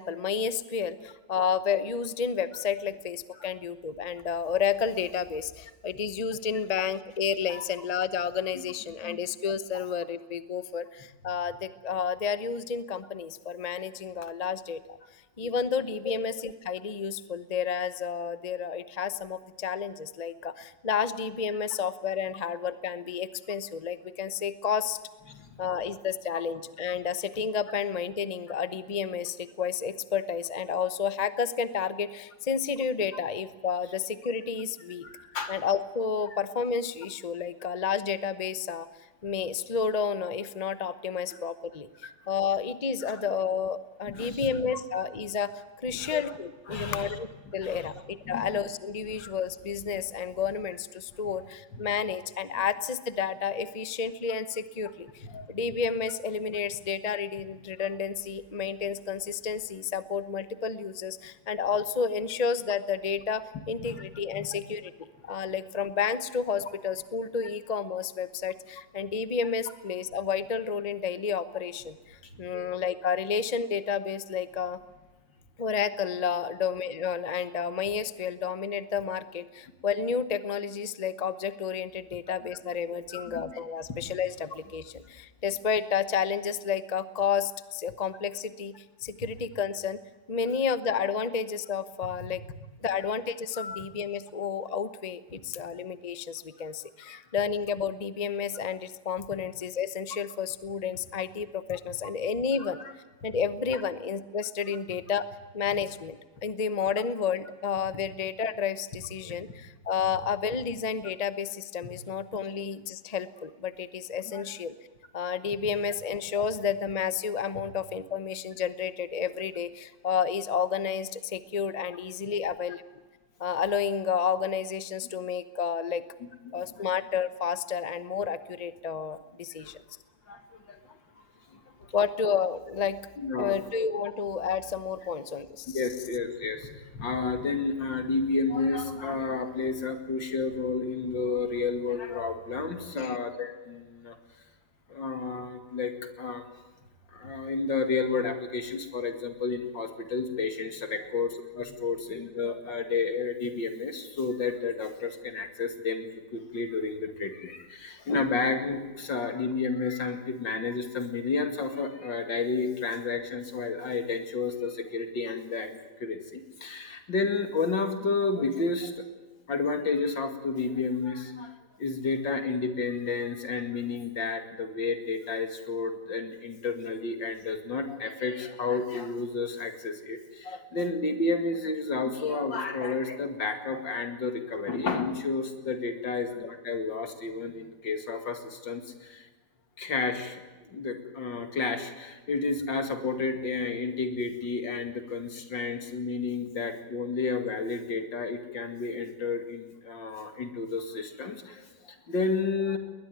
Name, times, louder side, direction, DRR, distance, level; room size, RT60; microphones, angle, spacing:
voice 1, 0.0-15.0 15.4-25.0 25.6-35.0 35.5-38.9 39.2-45.5 45.8-47.3 47.5-74.8 75.6-88.7 89.0-90.0 90.3-92.4 92.8-102.8 103.2-105.2 105.5-114.7 115.1-122.8 123.4-126.0 126.5-129.8 131.9-133.0 133.4-135.8 142.9-143.2, left 6 dB, 35° left, 13 dB, 0.7 m, -31 dB
voice 2, 25.3-25.6 35.0-35.6 41.3-41.4 42.0-42.1 43.1-43.2 44.1-44.5 44.9-45.0 45.9-46.2 46.7-47.1 47.6-47.9 48.3-48.5 49.1-49.3 55.2-55.5 63.9-64.0 64.3-64.5 72.5-72.7 82.3-82.4 83.1-83.5 93.5-93.9 97.0-97.2 102.6-102.8 103.7-103.8 104.7-104.8 109.2-109.3 114.3-114.5 126.4-126.8 129.5-129.7 130.3-130.4 130.7-131.0 131.5-131.9 133.2-133.6 135.7-144.2 144.9-146.5 147.1-169.1 169.5-189.3 189.8-202.8, left 4 dB, 80° left, 7 dB, 3.0 m, -31 dB
21.0 x 20.5 x 9.4 m, 1.2 s
omnidirectional pair, 2.0 m